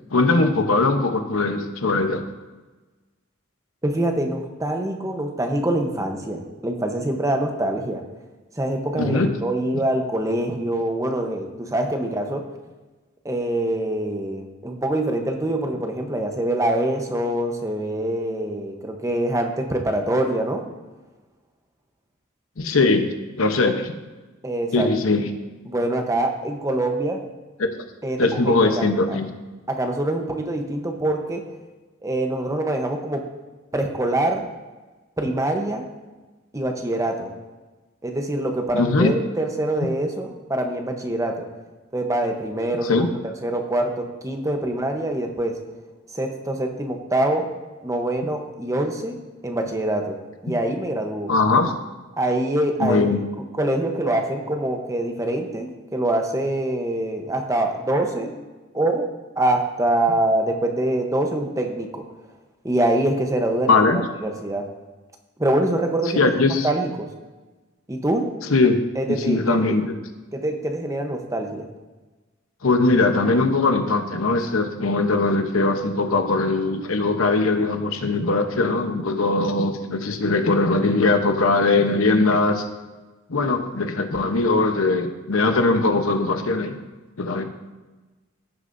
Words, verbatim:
Cuéntame un poco, habla un poco sobre, sobre ella. Pues fíjate, nostálgico, nostálgico la infancia. La infancia siempre da nostalgia. Esas épocas en las que uno Ujú. iba al colegio, bueno, eh, tú sabes que en mi caso eh, es un poco diferente al tuyo porque, por ejemplo, allá se ve la ESO, se ve, creo que es antes preparatoria, ¿no? Sí, no sé. Sí, sí, Exacto. sí. Bueno, acá en Colombia Es, eh, te es un poco comento, acá, distinto aquí. a- acá nosotros es un poquito distinto porque eh, nosotros lo manejamos como preescolar, primaria y bachillerato. Es decir, lo que para usted es Ujú. tercero de eso, para mí es bachillerato. Entonces va de primero, Sí. segundo, tercero, cuarto, quinto de primaria y después sexto, séptimo, octavo, noveno y once en bachillerato. Y ahí me gradúo. Ajá. Hay, eh, Muy hay bien. co- colegios que lo hacen como que diferente, que lo hace hasta doce o hasta después de doce un técnico. Y ahí es que se gradúan y entran a la Vale. universidad. Pero bueno, esos recuerdos Sí, siempre son aquí es. nostálgicos. ¿Y tú? Sí, Es y sí, yo decir, ¿qué, también. qué, qué te, qué te genera nostalgia? Pues mira, también un poco la infancia, ¿no? Ese momento en el que vas un poco a por el, el bocadillo, digamos, en el colegio, ¿no? Un poco, no sé si recuerdas la típica época de meriendas, bueno, de estar con amigos, de, de no tener un poco preocupaciones, yo también.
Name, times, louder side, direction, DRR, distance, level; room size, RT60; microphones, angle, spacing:
voice 1, 0.1-2.2 9.0-9.3 22.6-23.1 23.4-23.9 24.7-25.2 27.6-27.7 28.2-29.3 38.7-39.1 42.8-43.1 51.3-51.7 52.8-53.2 63.7-64.0 66.1-66.7 68.5-68.8 69.2-69.9 72.6-82.6 83.3-86.8 87.2-87.4, left 3 dB, 85° left, 6 dB, 0.9 m, -20 dB
voice 2, 3.8-8.0 8.6-12.4 13.2-20.6 24.4-24.9 25.7-27.2 28.0-29.2 29.7-31.4 32.0-33.2 33.7-34.4 35.2-35.8 36.5-37.3 38.0-41.5 41.9-43.1 43.4-45.5 46.1-47.5 47.8-49.2 49.4-50.2 50.4-51.3 52.2-53.2 53.6-58.4 58.7-59.1 59.4-62.0 62.6-64.6 65.4-66.3 66.6-67.1 67.9-68.3 69.0-69.7 70.3-71.7, right 1 dB, 15° right, 3 dB, 0.9 m, -24 dB
16.0 x 6.7 x 2.7 m, 1.2 s
head